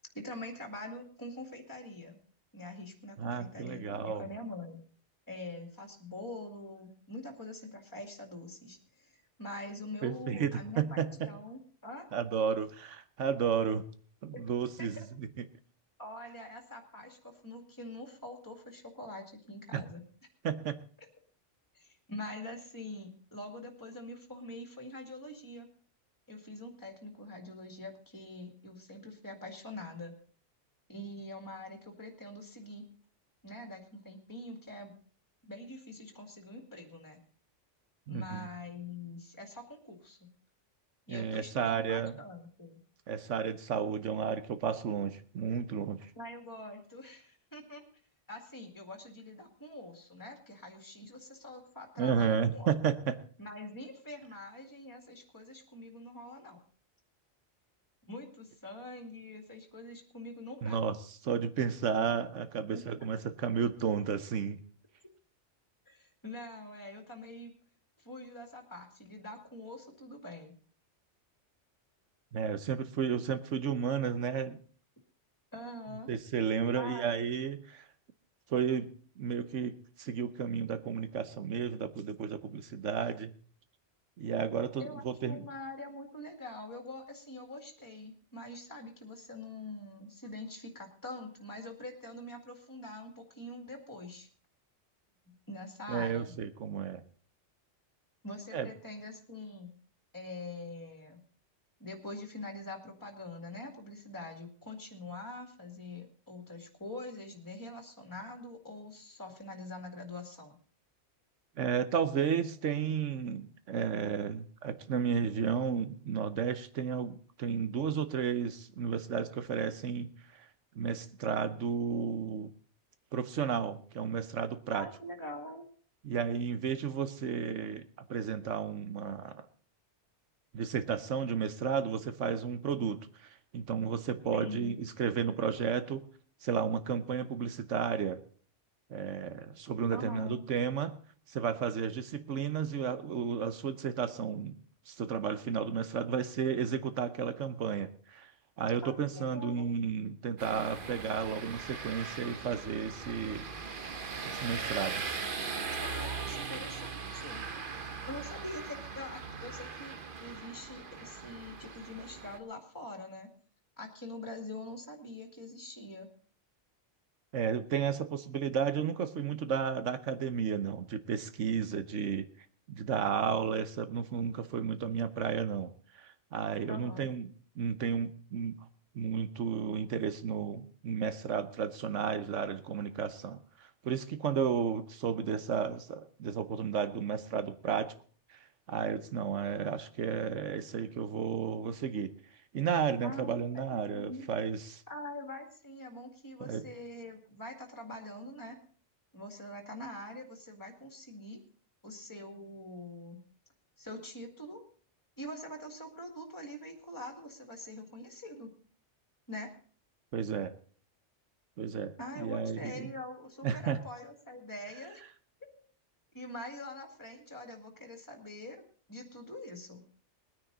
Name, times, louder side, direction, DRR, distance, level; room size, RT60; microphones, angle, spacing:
voice 1, 0.1-2.2 2.5-4.8 5.3-8.8 9.0-9.1 9.4-12.1 14.8-15.1 16.0-20.0 21.7-25.7 26.3-30.1 30.9-32.9 33.4-35.0 35.4-37.2 38.1-40.3 41.1-42.8 46.2-47.8 48.3-53.0 53.4-56.6 58.1-60.8 65.9-67.5 68.0-70.5 75.5-76.1 76.8-77.1 84.8-94.3 95.3-96.3 98.2-99.7 100.1-101.2 101.8-110.6 124.7-125.6 134.3-134.7 139.9-140.5 148.8-149.7 155.8-157.4 158.0-163.3 163.8-166.1 176.7-177.1 193.0-193.6 193.9-194.3 194.9-198.6 199.1-201.4 201.8-203.2 203.8-204.6 205.2-208.5 209.3-209.5 212.0-215.0 216.1-218.6 218.9-219.8, left 1 dB, 15° left, 3 dB, 2.3 m, -44 dB
voice 2, 3.2-4.2 10.0-11.3 12.1-13.8 14.2-15.3 19.7-19.8 20.4-20.8 38.1-38.5 41.1-42.1 43.1-46.1 52.0-53.2 60.6-60.9 61.2-64.6 72.3-74.6 76.1-77.8 78.5-83.3 84.2-85.5 95.9-97.0 98.5-98.7 111.6-120.1 120.8-122.5 123.1-124.9 126.0-129.4 130.5-133.1 133.5-136.0 136.4-138.2 138.9-141.0 141.3-144.5 144.9-148.3 148.6-153.5 154.2-155.0 167.3-172.3 172.7-175.7 176.0-177.3 177.6-178.6 178.9-183.4 183.8-187.9 188.7-192.1 192.5-194.8 196.4-196.7 210.1-210.5 211.6-212.9 213.4-213.8, right 7 dB, 90° right, 12 dB, 1.3 m, -33 dB
sound 1, 150.4-162.4, right 5 dB, 50° right, 1.2 m, -40 dB
20.5 x 9.8 x 4.0 m, 0.43 s
omnidirectional pair, 1.2 m